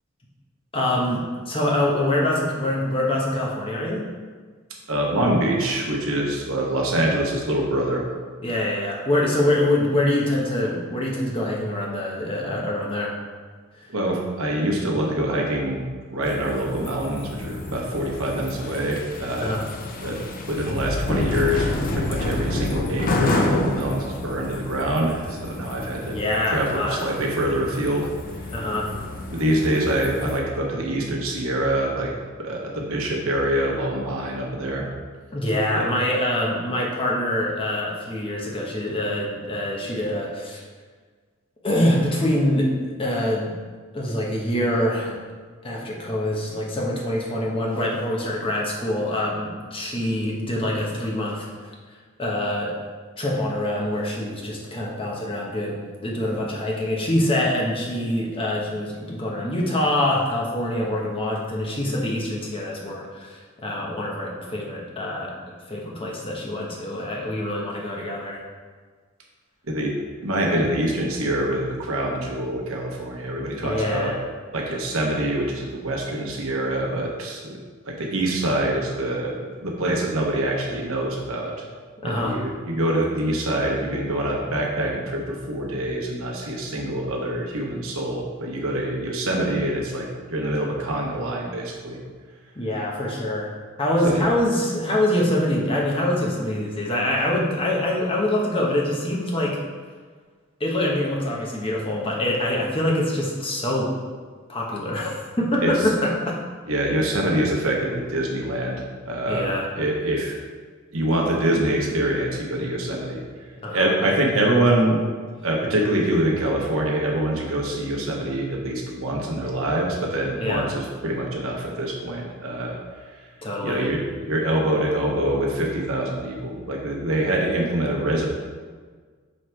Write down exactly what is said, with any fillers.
Um, so, uh, whereabouts in where whereabouts in California are you? Uh, Long Beach, which is uh, Los Angeles' little brother. Yeah, yeah, yeah. Where so where where, where do you tend to where do you tend to go hiking around the, the uh, around there? Well, I used to love to go hiking right in our local mountains, which are about forty-five minutes away. Uh, Uh-huh. but within the last twenty years, pretty much every single acre of the local mountains is burned to the ground. So now I've had to Yeah. travel Uh, slightly further afield. uh-huh. These days, I, I like to go to the Eastern Sierra, like uh, the Bishop area, Lone Pine up there. Yeah, my um my partner uh, a few years ago she did uh, uh she did a between uh it was like a year after COVID, this like summer twenty twenty-one, right before we started grad school. Um, she did like a three month uh trip on her own where she was just kind of bouncing around doing doing a bunch of hiking. And she said, and she uh she was going around Utah, California, Oregon, Washington, and she said the Eastern Sierras were uh, one of her favorite uh favorite places that she went to. Uh, we really want to go together. The, my opinion, the Eastern Sierra is the crown jewel of California. Everybody talks about Yeah. like Yosemite, which is the Western Sierra, but like the east side is the the place that nobody actually knows about. And Uh-huh. you you go to the east side, and you can go on a backpacking trip for four days and not see a single other human soul. But you go to Yosemite, and it's like you're in the middle of a conga line, basically. Yeah, for sure. How is So how is how is Yosemite? I mean, how is Yosemite these days? I I, I would I, I I would love to go, but it just seems like it. Look, I mean, it looks obviously beautiful, but it, I, I feel like it's just so popular. it's Yeah, Yosemite is effectively Disneyland. Uh, Yeah. i- if you want the Disney experience, you go to Yosemite. Uh-huh. And I think everyone, uh, particularly if you live in California, everyone should go see Yosemite at least once in their lives, but then Yeah. once is pretty much enough at this point. Uh, you know, Totally. you're, you're elbow to elbow with fifty thousand people. Like they had to implement a resident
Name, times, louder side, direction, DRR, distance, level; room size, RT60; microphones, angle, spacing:
voice 1, 0.7-4.0 8.4-13.1 13.8-13.9 19.4-19.6 26.0-27.0 28.5-28.9 35.3-40.6 41.6-43.5 43.9-45.2 45.6-51.5 52.2-52.7 53.2-65.3 65.7-68.4 73.6-74.1 82.0-82.4 92.5-93.5 93.8-99.6 100.6-103.9 104.5-106.4 109.3-109.6 113.6-113.9 120.4-120.7 123.4-123.9, left 1 dB, 25° left, -3 dB, 1.0 m, -25 dB
voice 2, 4.9-8.0 13.9-19.5 20.0-20.2 20.5-21.7 21.9-26.2 26.5-28.1 29.3-32.1 32.4-34.9 35.7-35.9 69.7-74.1 74.5-77.5 77.9-81.5 82.0-92.0 94.0-94.1 105.6-105.7 106.7-109.5 109.7-110.3 110.9-113.2 113.7-115.0 115.4-122.8 123.6-128.3, right 1 dB, 80° right, -1 dB, 1.1 m, -25 dB
sound 1, 16.2-30.4, left 2 dB, 40° left, 0.5 m, -29 dB
6.4 x 3.5 x 4.5 m, 1.5 s
head